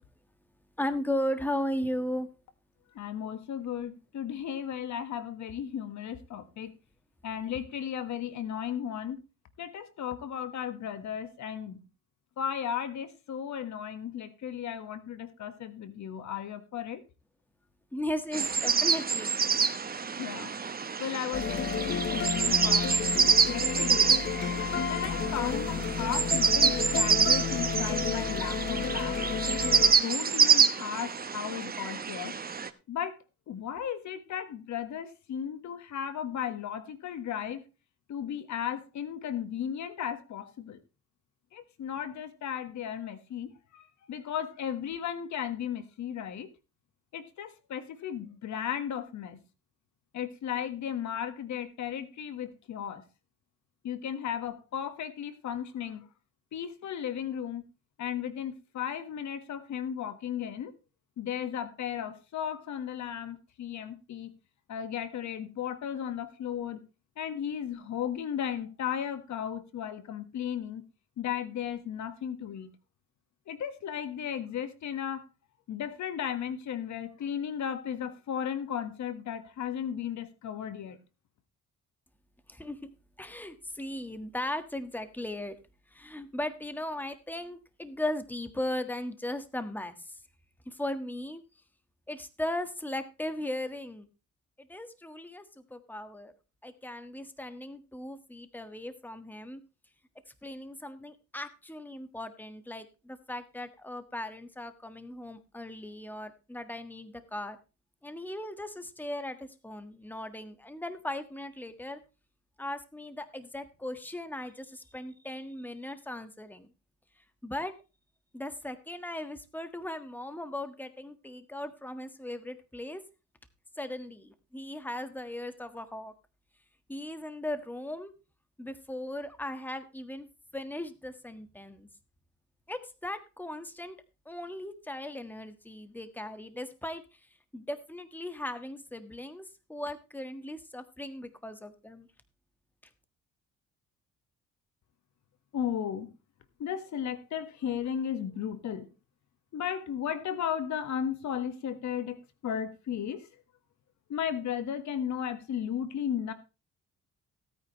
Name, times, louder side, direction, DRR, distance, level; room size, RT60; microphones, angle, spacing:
voice 1, 0.8-2.3 17.9-19.3 82.5-82.9 83.2-85.6 85.9-90.2 90.6-91.4 92.1-94.1 94.6-96.3 96.6-99.6 100.4-107.6 108.0-112.0 112.6-116.7 117.4-117.7 118.3-123.0 123.8-126.1 126.9-128.1 128.6-130.3 130.5-131.9 132.7-134.0 134.2-137.0 137.5-139.4 139.7-142.1, left 1 dB, 5° left, 9 dB, 1.6 m, -37 dB
voice 2, 2.9-6.7 7.2-9.2 9.6-11.8 12.4-17.0 20.2-20.5 21.0-23.2 23.5-24.2 24.9-29.2 30.0-32.3 32.9-37.6 38.1-40.8 41.5-46.5 47.1-49.4 50.1-53.0 53.8-56.1 56.5-57.6 58.0-60.7 61.2-64.3 64.7-66.8 67.2-70.8 71.2-72.7 73.5-75.3 75.7-81.0 145.5-146.1 146.6-148.9 149.5-153.3 154.1-156.3, left 9 dB, 70° left, 11 dB, 1.5 m, -35 dB
sound 1, 18.3-32.7, right 5 dB, 30° right, 1.1 m, -27 dB
sound 2, 21.3-29.9, left 7 dB, 35° left, 0.7 m, -32 dB
17.5 x 9.2 x 3.2 m, 0.30 s
cardioid pair, 90°, 30 cm